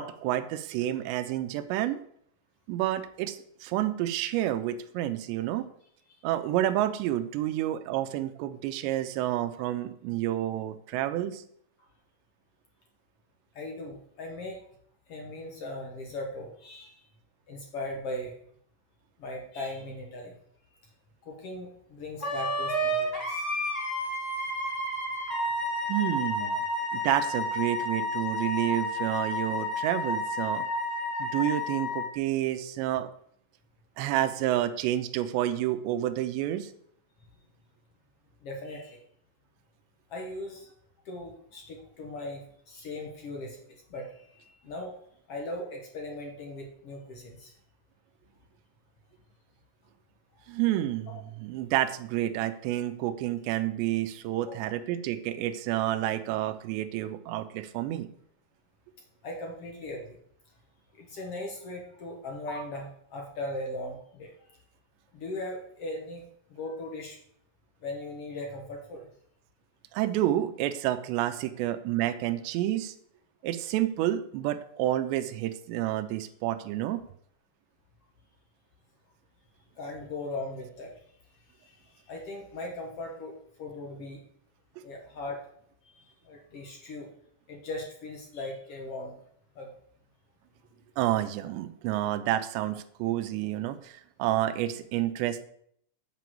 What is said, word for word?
Quite the same as in Japan, but it's fun to share with friends, you know. Uh, what about you? Do you often cook dishes uh, from your travels? I do. I make a means uh, risotto inspired by my time in Italy. Cooking brings back those memories. Hmm, that's a great way to relive uh, your travels. Uh, do you think cookies uh, has uh, changed for you over the years? Definitely. I used to stick to my same few recipes, but now I love experimenting with new cuisines. Hmm, that's great. I think cooking can be so therapeutic. It's uh, like a creative outlet for me. I completely agree. It's a nice way to unwind after a long day. Do you have any go-to dish when you need a comfort food? I do. It's a classic uh, mac and cheese. It's simple, but always hits uh, the spot, you know. Can't go wrong with that. I think my comfort fo- food would be a hearty stew. It just feels like a warm hug. Uh, yeah, uh, that sounds cozy, you know. Uh, it's interesting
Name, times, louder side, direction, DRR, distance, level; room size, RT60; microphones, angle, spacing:
voice 1, 0.0-2.0 2.7-5.6 6.2-11.4 25.9-26.5 26.9-30.7 31.2-33.1 34.0-36.7 50.5-58.1 69.9-72.9 73.4-77.0 91.0-95.5, right 13 dB, 85° right, 9 dB, 2.9 m, -29 dB
voice 2, 13.5-14.6 15.1-17.1 17.5-18.3 19.2-20.3 20.7-20.8 21.2-24.0 26.4-26.5 27.0-27.1 38.4-39.0 40.1-40.7 41.0-43.6 43.9-44.9 45.3-47.5 50.4-50.5 51.1-51.2 54.4-54.7 59.2-60.2 60.9-64.5 65.1-66.2 66.5-67.2 67.8-69.1 79.7-80.9 81.6-84.2 84.8-85.4 85.8-87.1 87.5-89.1 89.5-89.7, left 2 dB, 65° left, 0 dB, 1.4 m, -39 dB
Wind instrument woodwind instrument, 22.2-32.1, left 1 dB, 15° left, 2.0 m, -31 dB
8.4 x 5.8 x 7.7 m, 0.66 s
omnidirectional pair, 5.1 m